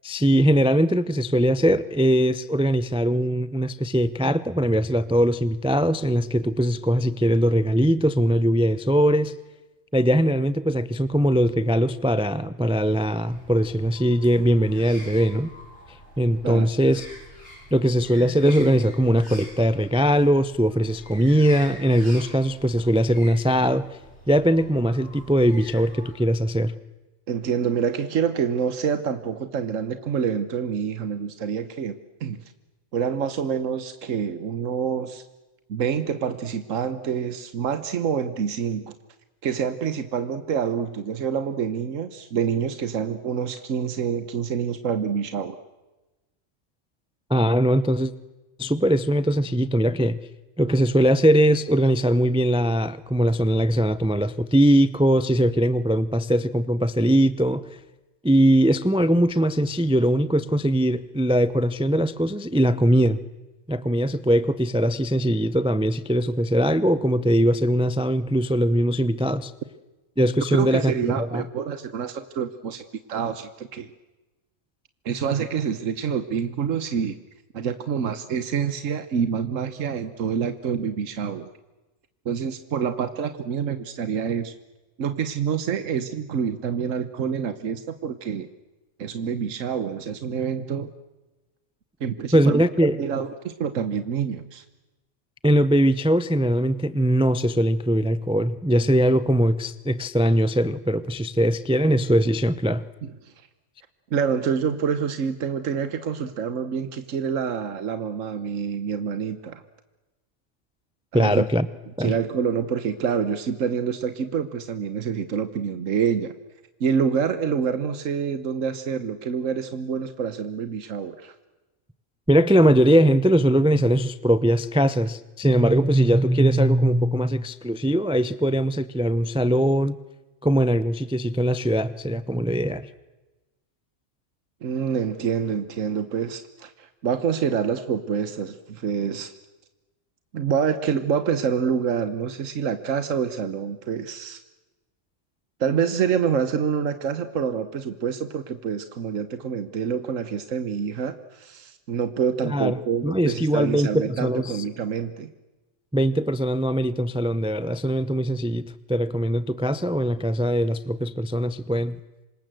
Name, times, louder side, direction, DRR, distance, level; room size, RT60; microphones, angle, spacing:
voice 1, 0.0-9.3 9.9-15.5 16.2-17.1 17.7-23.9 24.3-26.7 47.3-48.1 48.6-50.2 50.6-57.6 58.2-63.2 63.7-69.5 70.2-71.4 92.3-93.0 95.4-102.8 111.1-111.7 112.0-112.1 122.3-130.0 130.4-132.9 152.5-152.8 153.0-154.6 155.9-162.0, equal, 5° right, 14 dB, 0.5 m, -21 dB
sound 1, 13.3-26.1, equal, 60° left, 6.5 m, -46 dB
voice 2, 27.3-32.4 32.9-35.2 35.7-38.9 39.4-45.6 70.5-72.8 73.1-73.9 75.0-77.2 77.5-81.5 82.2-84.5 85.0-88.5 89.0-90.9 92.0-92.6 93.0-94.6 103.0-103.3 104.1-109.6 111.1-111.5 112.0-116.3 116.8-121.3 134.6-139.3 140.3-144.4 145.6-155.3, right 7 dB, 80° right, 10 dB, 1.4 m, -27 dB
27.5 x 25.0 x 7.7 m, 1.1 s
omnidirectional pair, 1.3 m